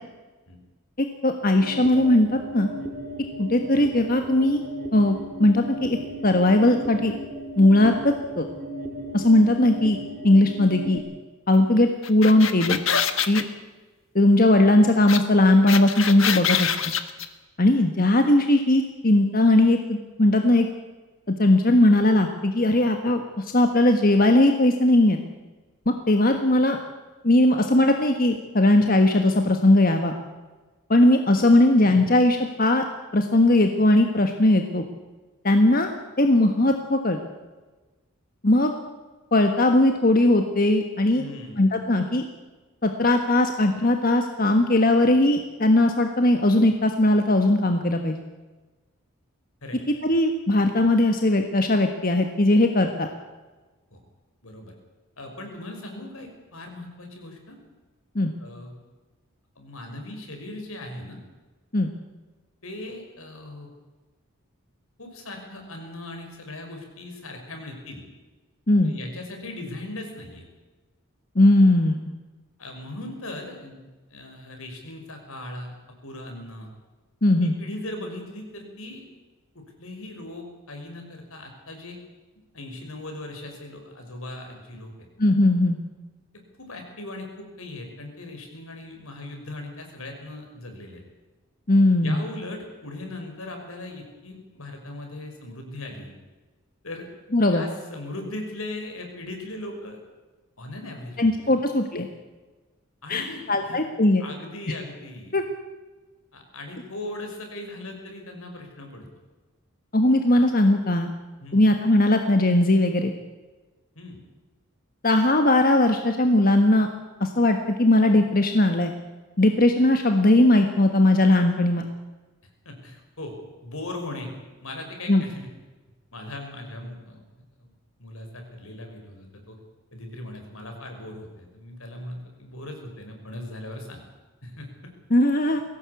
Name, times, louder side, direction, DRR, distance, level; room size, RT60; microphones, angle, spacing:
voice 1, 1.2-2.7 3.4-4.6 4.9-6.0 6.2-7.1 7.6-8.5 9.1-10.0 10.2-11.0 11.5-12.8 13.3-13.4 14.1-16.7 17.6-20.7 21.4-25.2 25.9-26.8 27.2-30.1 30.9-32.9 33.1-34.8 35.4-35.9 36.2-37.2 38.4-38.7 39.3-41.2 41.6-42.2 42.8-48.2 50.0-53.1 58.1-58.3 61.7-61.9 68.7-68.9 71.3-72.0 77.2-77.5 85.2-85.8 91.7-92.2 97.3-97.6 101.2-102.1 103.1-104.2 105.3-105.4 109.9-111.1 111.5-113.1 115.0-116.9 117.2-118.9 119.4-121.9 125.1-125.2 135.1-135.6, left 1 dB, 40° left, 5 dB, 1.4 m, -19 dB
Pondering Something You're Unsure In a Dream, 1.6-11.0, equal, 40° right, 2.8 m, -35 dB
sound 1, 12.0-13.4 15.1-15.2 15.5-17.3, left 8 dB, 65° left, 1.5 m, -25 dB
voice 2, 41.2-41.6 49.6-49.8 50.8-50.9 53.9-54.0 54.4-54.7 55.2-57.6 58.4-58.7 59.6-61.2 62.6-63.7 65.0-68.0 68.8-70.4 72.6-75.7 76.0-76.7 77.4-79.0 79.5-82.0 82.5-85.1 86.3-91.0 92.0-96.1 96.8-97.1 97.5-100.0 100.6-101.6 103.0-103.8 104.2-105.4 106.3-109.1 110.3-110.4 111.4-111.6 113.9-114.2 122.6-123.4 123.6-124.3 124.6-125.5 126.1-127.2 127.6-127.7 128.0-129.6 129.9-134.0 134.4-134.9, left 1 dB, 80° left, 3 dB, 5.8 m, -38 dB
21.5 x 17.0 x 8.4 m, 1.2 s
head